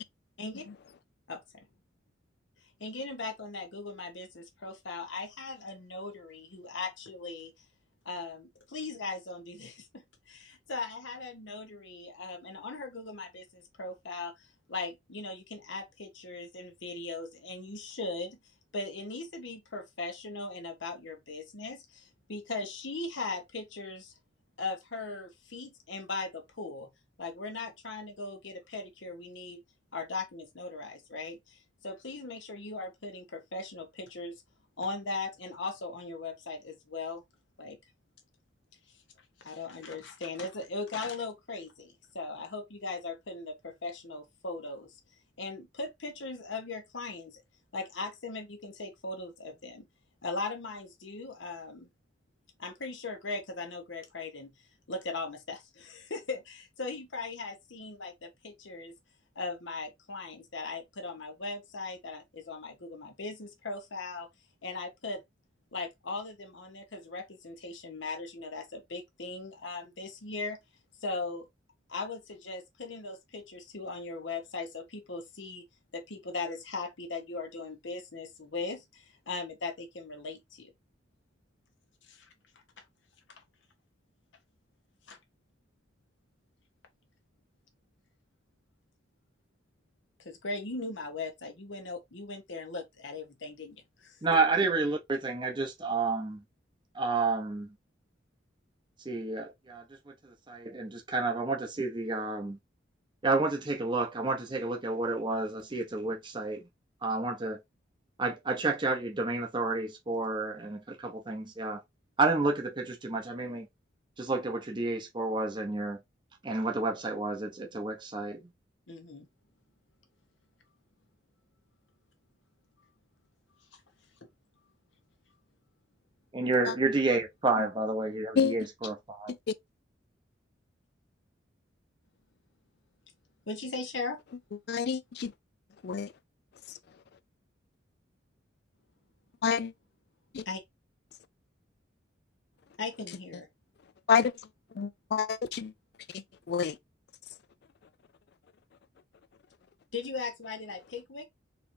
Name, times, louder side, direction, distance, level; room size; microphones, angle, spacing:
voice 1, 1.3-1.7 2.8-7.5 8.0-14.3 14.7-18.4 18.7-24.1 24.6-26.9 27.2-29.6 29.9-34.4 34.8-37.2 37.6-37.8 39.4-44.9 45.4-47.4 47.7-49.8 50.2-51.9 52.6-54.5 54.9-58.9 59.3-64.3 64.6-65.2 65.7-70.6 71.0-71.5 71.9-75.6 75.9-80.7 82.1-82.3 85.1-85.2 90.2-94.2 118.9-119.3 133.5-134.2 140.5-140.6 142.8-143.5 149.9-151.2, left 3 dB, 80° left, 1.0 m, -39 dB
voice 2, 94.2-96.4 96.9-97.7 99.0-102.6 103.2-106.6 107.0-107.6 108.2-111.8 112.2-113.7 114.2-116.0 116.4-118.4 126.3-129.3, right 3 dB, 25° right, 0.7 m, -30 dB
voice 3, 134.7-135.3 135.8-136.1 139.4-139.7 140.3-140.5 144.1-144.3 144.7-145.7 146.1-146.8, left 6 dB, 55° left, 0.3 m, -28 dB
4.0 x 3.1 x 2.6 m
head